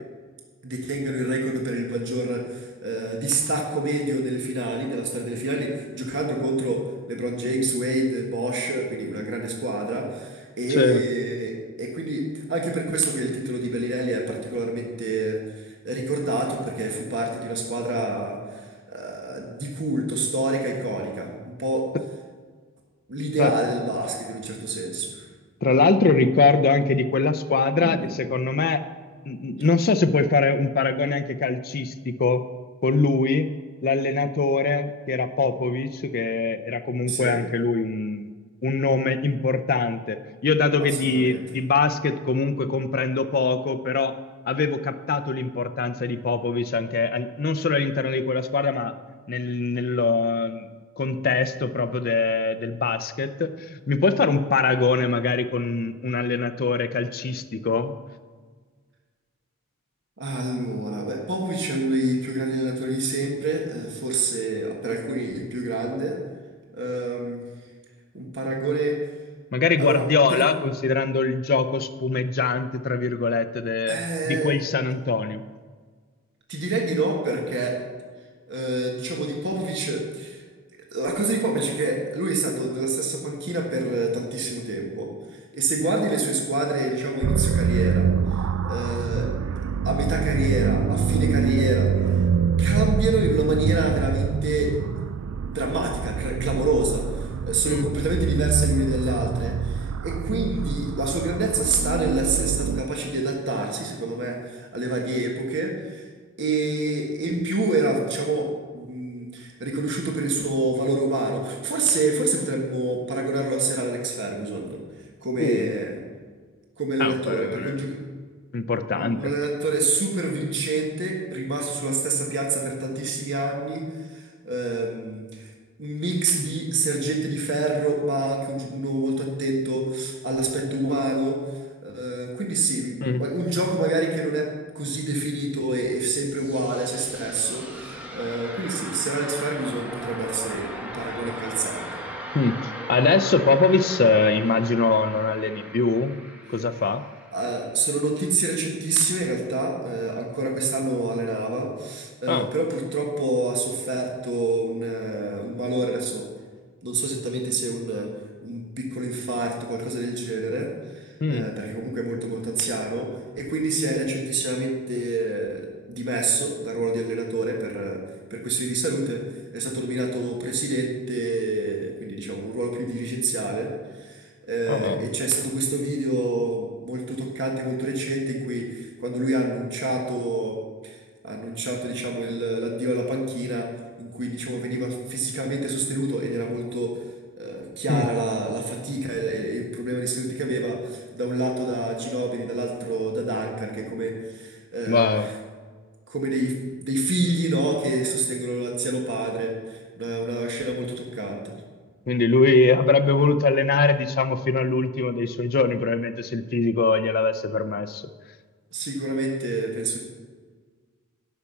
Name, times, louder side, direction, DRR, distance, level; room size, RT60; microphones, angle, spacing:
voice 1, 0.6-21.9 23.1-25.1 27.8-28.1 37.1-37.4 40.8-40.9 41.1-41.4 60.2-66.2 66.7-67.4 68.1-69.0 69.8-70.4 73.9-74.5 76.5-77.8 78.5-80.4 80.9-85.1 85.5-89.3 89.8-91.9 92.6-94.8 95.5-106.1 106.4-114.8 115.2-116.0 116.8-118.0 118.9-125.5 125.8-142.0 147.3-156.3 156.8-158.1 158.4-168.0 168.3-169.2 169.5-173.7 174.0-180.6 180.8-181.0 181.2-183.7 184.0-186.9 187.3-195.2 196.1-201.5 208.7-210.0, right 2 dB, 60° right, 1 dB, 1.4 m, -27 dB
voice 2, 10.7-11.0 23.4-23.5 25.6-28.8 29.3-32.4 32.8-33.5 33.8-38.3 38.6-44.2 44.5-48.9 49.3-50.7 51.0-58.0 69.5-74.0 74.3-75.4 97.6-97.9 115.4-115.7 117.0-117.8 118.5-119.3 133.0-133.2 142.3-146.2 146.5-147.1 152.3-152.5 161.2-161.5 174.7-175.1 187.9-188.1 194.9-195.3 202.1-208.0, left 4 dB, 50° left, 12 dB, 0.5 m, -22 dB
sound 1, 87.2-102.8, right 6 dB, 85° right, 0.3 m, -25 dB
sound 2, 135.8-148.4, equal, 10° right, 1.0 m, -38 dB
11.5 x 5.7 x 6.9 m, 1.5 s
head